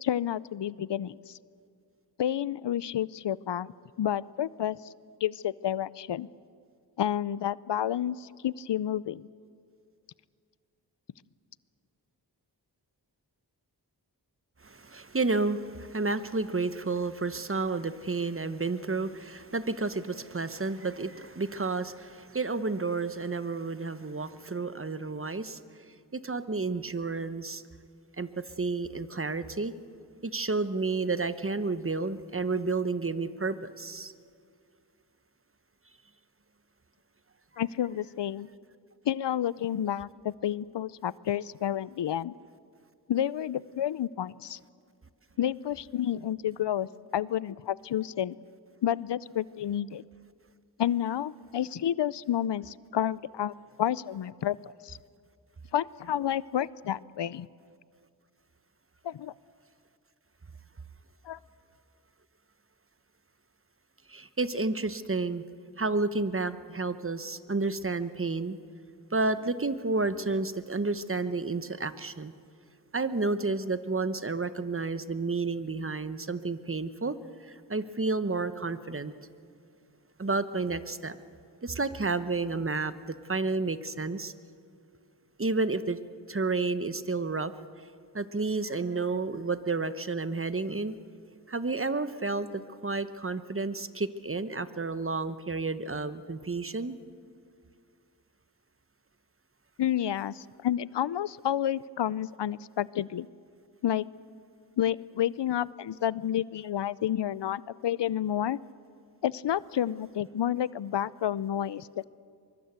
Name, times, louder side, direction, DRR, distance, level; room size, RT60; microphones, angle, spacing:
voice 1, 0.0-1.4 2.2-3.7 4.0-4.8 5.2-6.3 7.0-9.3 37.6-38.5 39.1-42.3 43.1-44.6 45.4-48.4 48.8-50.0 50.8-54.6 54.8-55.0 55.7-57.5 59.0-59.3 61.2-61.4 99.8-103.3 103.8-104.1 104.8-108.6 109.2-112.1, left 10 dB, 85° left, 20 dB, 0.5 m, -30 dB
voice 2, 14.6-25.6 26.1-27.6 28.2-28.3 28.6-29.7 30.2-34.1 64.1-65.5 65.8-68.6 69.1-72.3 72.9-77.2 77.5-79.1 80.2-81.2 81.6-84.3 85.4-86.0 86.3-87.5 88.1-90.9 91.5-97.0, right 3 dB, 30° right, 12 dB, 1.0 m, -31 dB
23.5 x 22.5 x 8.2 m, 2.3 s
wide cardioid pair, 55°, 41 cm